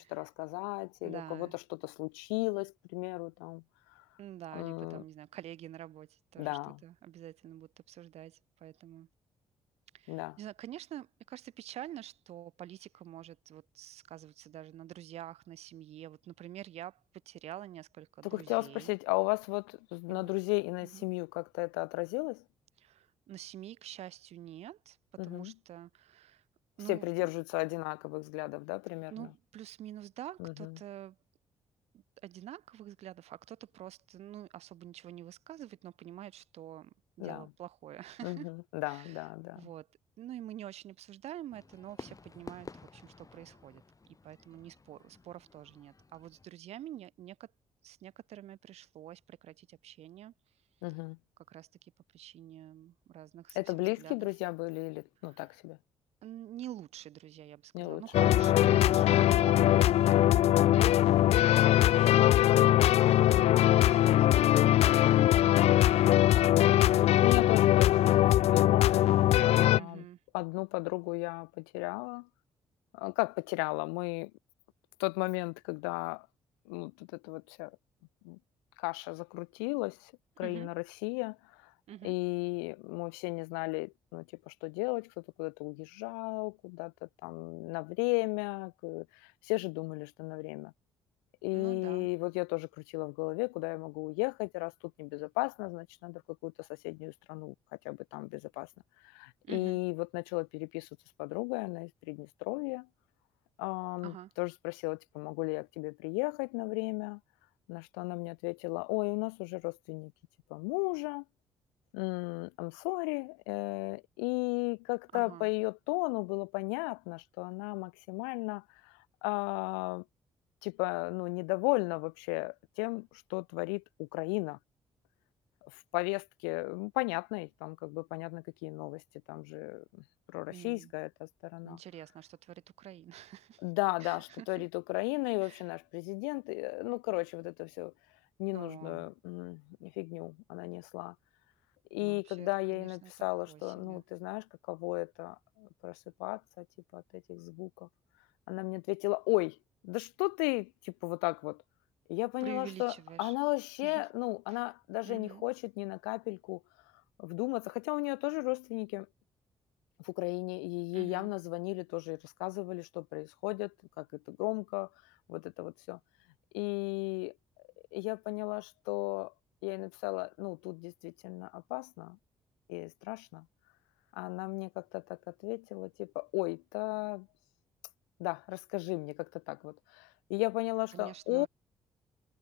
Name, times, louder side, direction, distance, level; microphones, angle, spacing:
voice 1, 0.0-3.6 4.5-5.0 6.4-6.8 10.1-10.4 18.2-22.4 25.2-25.5 26.9-29.3 30.4-30.8 37.2-37.5 38.2-39.7 50.8-51.2 53.5-55.8 57.7-58.5 63.3-63.6 67.0-68.2 68.5-70.0 70.3-72.3 72.9-74.3 75.0-76.3 76.7-77.7 78.2-78.4 78.8-80.1 80.4-81.4 81.6-81.7 82.0-90.7 91.4-94.7 95.0-97.5 97.8-98.7 99.1-100.9 101.2-102.9 103.6-107.2 107.7-110.1 110.5-111.2 111.9-118.9 119.2-120.0 120.6-124.6 125.7-129.0 129.3-129.8 130.3-131.8 133.6-137.9 138.4-141.1 141.9-146.6 146.9-147.9 148.5-149.6 149.8-151.6 152.1-156.6 157.2-159.1 160.0-164.9 165.3-166.0 166.5-167.3 167.9-169.3 169.6-172.2 172.7-173.4 174.1-177.3 178.2-181.5, left 37 dB, 90° left, 3.0 m, -35 dB
voice 2, 1.0-1.5 4.2-9.1 9.9-18.9 20.1-20.3 20.8-21.0 22.8-25.0 25.2-26.4 26.8-27.3 29.1-31.2 31.9-38.5 38.9-39.3 39.5-39.9 40.2-43.8 44.1-47.5 47.8-50.3 51.5-54.3 55.3-55.4 56.2-63.0 63.3-64.3 67.3-67.5 69.7-70.2 80.4-80.7 81.9-82.2 91.5-92.1 99.4-99.8 104.0-104.3 115.1-115.5 130.5-130.9 131.6-133.6 134.0-134.7 135.4-135.6 138.5-139.1 142.0-143.1 143.5-144.0 152.4-153.4 153.8-154.0 154.5-154.6 155.0-155.5 160.9-161.3 180.9-181.5, right 12 dB, 70° right, 7.2 m, -47 dB
Fireworks, 41.5-46.5, left 4 dB, 30° left, 6.6 m, -52 dB
sound 1, 58.1-69.8, left 13 dB, 70° left, 0.7 m, -22 dB
hypercardioid pair, 50°, 11 cm